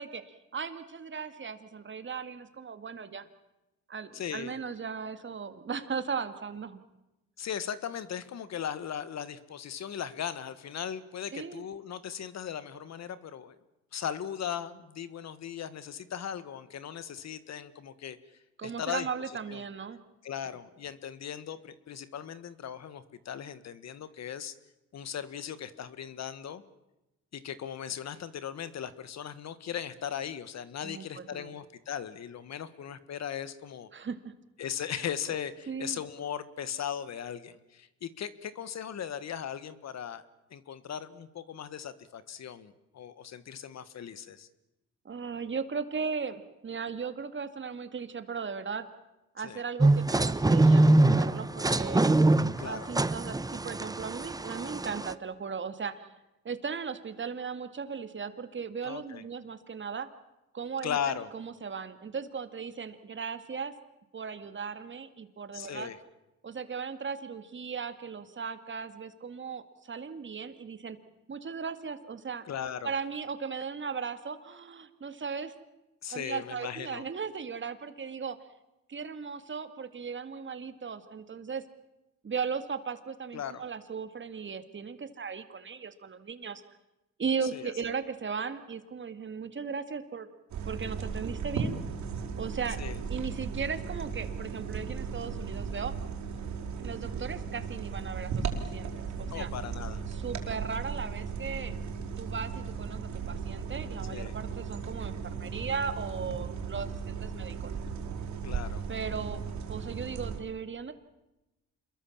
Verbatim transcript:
de que: "Ay, muchas gracias", y sonreírle a alguien es como, bueno, ya, al al Sí. menos ya eso vas avanzando. Sí, exactamente. Es como que la la la disposición y las ganas. Al final puede que Sí, tú no te sientas de la mejor manera, pero, eh, saluda, di buenos días, necesitas algo, aunque no necesiten, como que como estar ser a amable disposición. también, ¿no? Claro, y entendiendo, pri principalmente en trabajo en hospitales, entendiendo que es un servicio que estás brindando y que, como mencionaste anteriormente, las personas no quieren estar ahí, o sea, nadie No, quiere pues estar en un no. hospital, y lo menos que uno espera es como ese ese ese Sí. humor pesado de alguien. ¿Y qué qué consejos le darías a alguien para encontrar un poco más de satisfacción o o sentirse más felices? Ah, yo creo que, mira, yo creo que va a sonar muy cliché, pero de verdad, Sí, hacer algo que te guste y ya disfrutarlo, porque claro. así, o sea, sí, por ejemplo, a mí me a mí me encanta, te lo juro, o sea, estar en el hospital me da mucha felicidad porque veo a los Okey. niños más que nada cómo entran y Claro, cómo se van. Entonces, cuando te dicen: "Gracias por ayudarme y por de verdad", sí, o sea, que van a entrar a cirugía, que los sacas, ves cómo salen bien y dicen: "Muchas gracias", o sea, claro. para mí, o que me den un abrazo, no sabes, o sea, Sí, me hasta a veces me dan imagino. ganas de llorar porque digo: "Qué hermoso", porque llegan muy malitos. Entonces, veo a los papás, pues, también cómo Claro. la sufren y es tienen que estar ahí con ellos, con los niños. Y digo Sí, que es y ahora cierto. que se van, y es como dicen: "Muchas gracias por porque nos atendiste bien". O sea, Sí, y ni siquiera es como que, por ejemplo, yo aquí en Estados Unidos veo, los doctores casi ni van a ver a sus pacientes. O no, sea, para nada. súper rara la vez que tú vas y tú conoces a tu paciente, la Sí, mayor parte son como enfermería o los asistentes médicos. claro. Pero, o sea, yo digo, deberían de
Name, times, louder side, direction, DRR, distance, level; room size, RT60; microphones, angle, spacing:
voice 1, 0.0-3.3 3.9-6.8 11.3-11.6 18.6-20.0 20.5-20.6 30.8-31.5 33.9-34.3 35.7-36.0 45.0-48.8 49.3-52.0 52.6-56.1 56.4-60.1 60.5-63.7 64.1-65.9 66.4-71.0 71.3-72.4 72.8-75.5 76.1-78.4 78.9-81.6 82.2-86.6 87.2-90.3 90.7-91.8 92.4-92.8 93.1-95.9 96.8-99.5 100.1-101.7 102.2-107.7 108.9-109.4 109.7-110.9, right 6 dB, 40° right, 10 dB, 2.3 m, -37 dB
voice 2, 4.1-4.6 7.4-13.5 13.9-18.2 18.6-19.1 19.5-19.6 20.2-24.6 24.9-26.6 27.3-33.9 34.6-40.2 40.5-44.5 49.4-49.6 52.6-52.9 58.8-59.2 60.8-61.3 65.5-66.0 72.5-72.9 76.0-77.0 83.3-83.6 87.5-87.7 92.8-93.0 99.3-100.0 104.0-104.4 108.4-108.8, left 8 dB, 60° left, 15 dB, 1.7 m, -38 dB
sound 1, 49.8-55.1, right 2 dB, 10° right, 1.0 m, -24 dB
sound 2, 90.5-110.4, right 6 dB, 65° right, 5.1 m, -36 dB
27.5 x 22.0 x 7.4 m, 0.96 s
cardioid pair, 90°, 30 cm